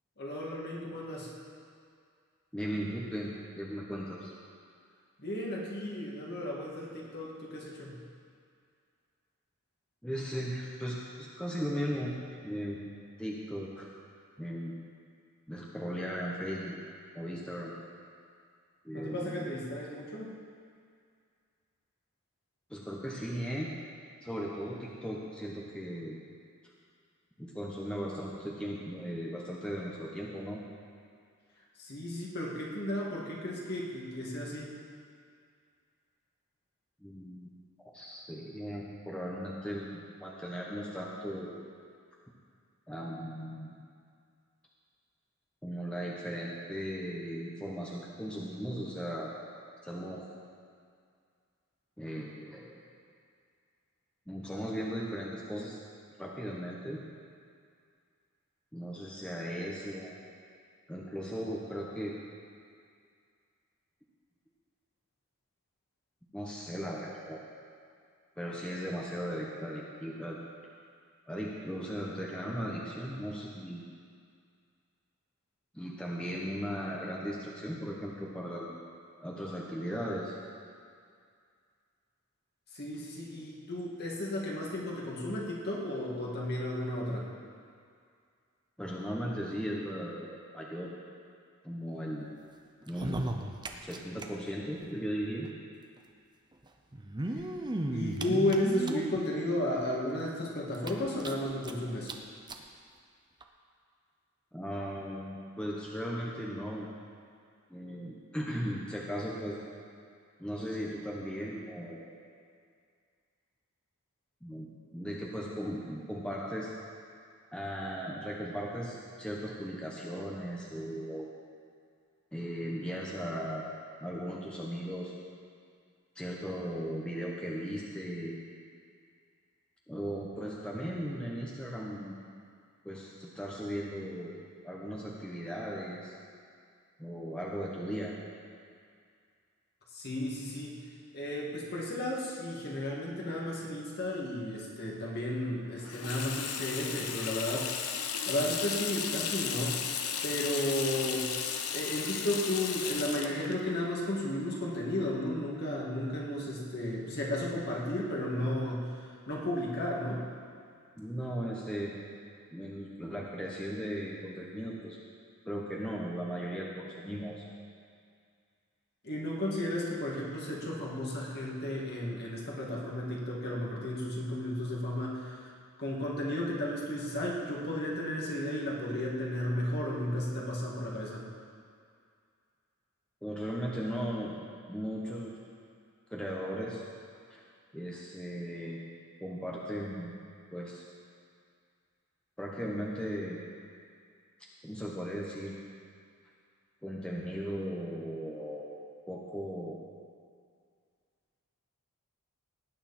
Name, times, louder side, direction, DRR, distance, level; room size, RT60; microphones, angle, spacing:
voice 1, 0.2-1.3 5.2-7.9 18.9-20.3 31.8-34.7 82.7-87.3 97.3-97.4 97.9-102.1 139.9-140.7 141.1-147.9 148.3-149.8 150.2-151.3 151.7-160.2 169.0-175.5 175.8-181.2, left 1 dB, 45° left, -3 dB, 2.3 m, -34 dB
voice 2, 2.5-4.3 10.0-12.1 12.4-12.8 13.2-13.9 14.4-14.7 15.5-16.7 17.1-17.8 18.8-19.5 22.7-23.7 24.2-26.2 27.4-30.6 37.0-37.5 37.9-41.5 42.9-43.7 45.6-49.3 49.8-50.2 52.0-52.8 54.3-55.8 56.2-57.0 58.7-60.2 60.9-62.1 66.3-67.4 68.4-70.4 71.3-73.9 75.7-78.9 79.2-80.3 88.8-90.9 91.6-92.3 92.9-93.2 93.8-95.5 104.5-106.9 107.7-109.6 110.4-112.1 114.4-116.7 117.5-121.3 122.3-123.7 124.0-125.1 126.1-128.4 129.9-132.2 132.8-134.3 134.6-136.1 137.0-138.1 161.0-161.9 162.5-165.0 165.4-167.5 183.2-185.4 186.1-186.8 187.3-187.4 187.7-188.8 189.2-190.2 190.5-190.8 192.4-193.4 194.6-195.5 196.8-199.8, equal, 5° left, -4 dB, 1.1 m, -37 dB
sound 1, 92.8-94.3 94.5-94.6 94.8-94.9 96.0-96.1 96.9-99.2 99.8-99.9 100.3-100.4 100.7-101.7 102.1-102.2 102.5-102.6 103.4-103.5, right 1 dB, 20° right, 0.7 m, -35 dB
Water tap faucet / Sink (filling or washing), 145.8-155.2, left 7 dB, 75° left, 0.9 m, -35 dB
18.5 x 9.5 x 4.4 m, 2.2 s
head